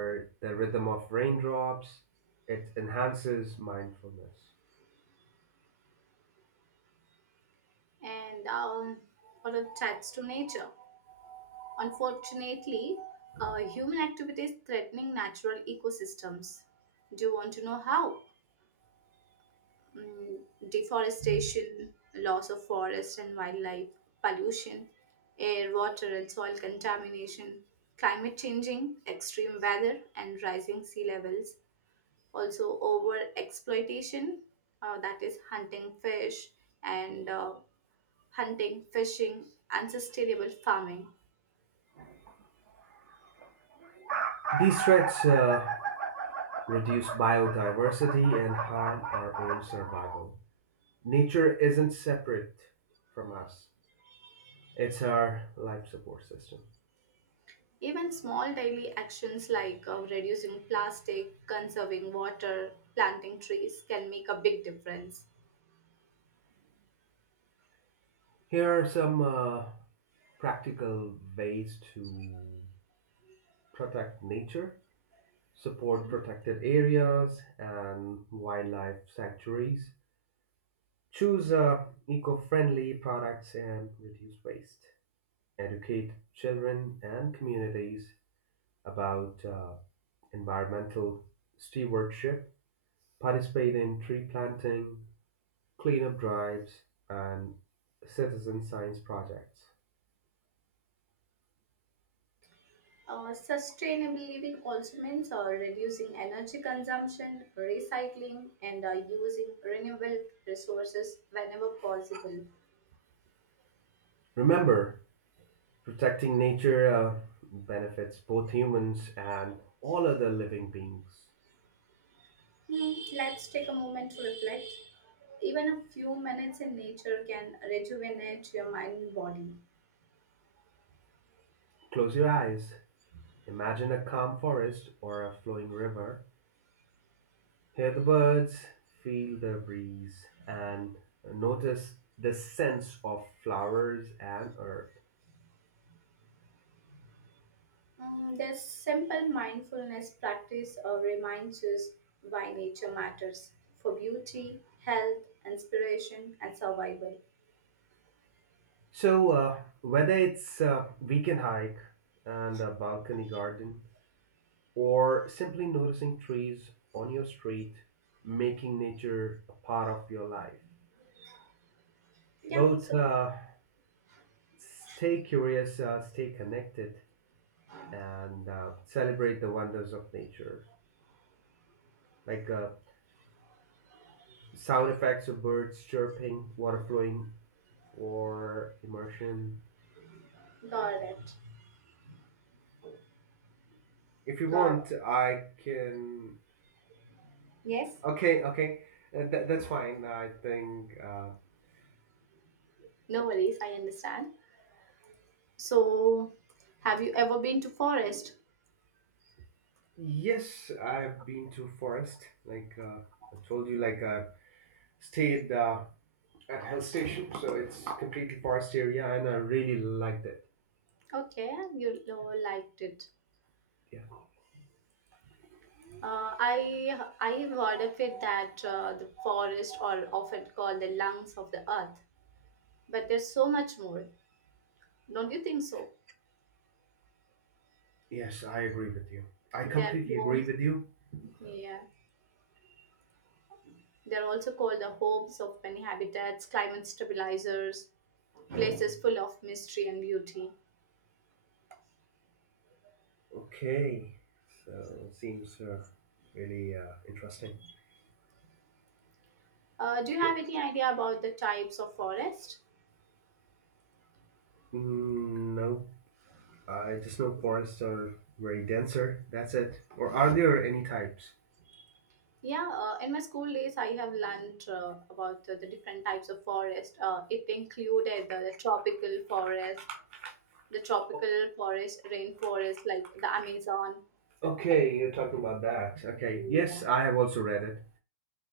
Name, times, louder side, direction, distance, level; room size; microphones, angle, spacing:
voice 1, 0.0-2.0 2.5-4.3 9.2-9.3 9.7-11.9 12.5-13.6 21.2-21.5 42.0-42.1 44.5-45.8 46.7-50.4 51.0-52.5 53.2-53.6 54.8-56.6 68.5-69.8 70.4-72.7 73.7-74.7 75.6-79.9 81.1-84.9 85.6-88.1 88.8-89.8 90.3-91.2 91.6-92.5 93.2-95.1 95.8-96.8 97.1-97.5 98.0-99.4 111.8-111.9 114.4-115.0 115.9-121.0 131.9-132.8 133.5-136.2 137.8-138.7 139.0-140.9 141.2-144.9 158.9-161.9 162.3-163.8 164.8-167.7 168.2-169.4 169.6-170.5 172.5-173.5 174.6-177.0 177.9-180.6 182.3-182.8 184.5-187.3 188.0-189.6 194.3-196.3 198.0-201.4 210.0-213.0 213.4-214.3 215.0-215.9 216.5-220.4 223.9-224.1 225.8-226.2 227.4-227.5 228.2-228.5 228.8-229.0 229.3-229.5 238.1-239.2 239.5-240.9 241.1-241.5 253.3-254.1 254.7-255.8 256.3-257.6 260.2-260.3 264.7-265.9 266.7-271.3 279.3-280.3 280.8-281.2 282.6-282.7 283.3-283.4 284.4-287.8, right 7 dB, 45° right, 0.6 m, -31 dB
voice 2, 8.0-9.0 9.4-10.7 11.2-16.6 17.1-18.2 19.9-21.9 22.1-23.9 24.2-24.9 25.4-27.6 28.0-31.5 32.3-34.4 34.8-36.5 36.8-37.6 38.3-41.1 54.1-54.7 57.8-65.1 75.9-76.2 103.1-112.5 122.7-129.6 140.5-140.8 146.9-147.0 148.0-151.9 152.2-153.5 153.8-157.2 162.5-162.6 166.9-167.1 170.4-170.5 171.2-171.5 172.4-172.7 174.1-174.2 174.8-175.0 177.7-178.0 183.9-184.5 189.4-189.6 189.9-191.5 192.0-192.2 192.8-193.0 194.5-194.8 197.2-197.3 197.6-198.0 203.1-204.3 205.0-205.1 205.6-206.4 206.8-208.4 213.2-213.3 221.1-222.9 224.1-224.2 224.5-224.7 226.0-232.0 232.9-234.1 235.1-235.9 239.6-240.4 241.4-241.8 243.7-243.8 244.1-247.8 248.3-250.5 257.4-257.7 259.8-262.6 265.0-265.1 266.3-266.6 271.7-271.8 272.4-279.8 280.7-284.0 286.3-286.8, right 7 dB, 70° right, 1.0 m, -34 dB
sound 1, 42.0-42.3 43.1-43.2 43.4-43.5 43.9-50.2, right 7 dB, 85° right, 0.7 m, -35 dB
4.4 x 2.4 x 2.7 m
hypercardioid pair, 165°, 9 cm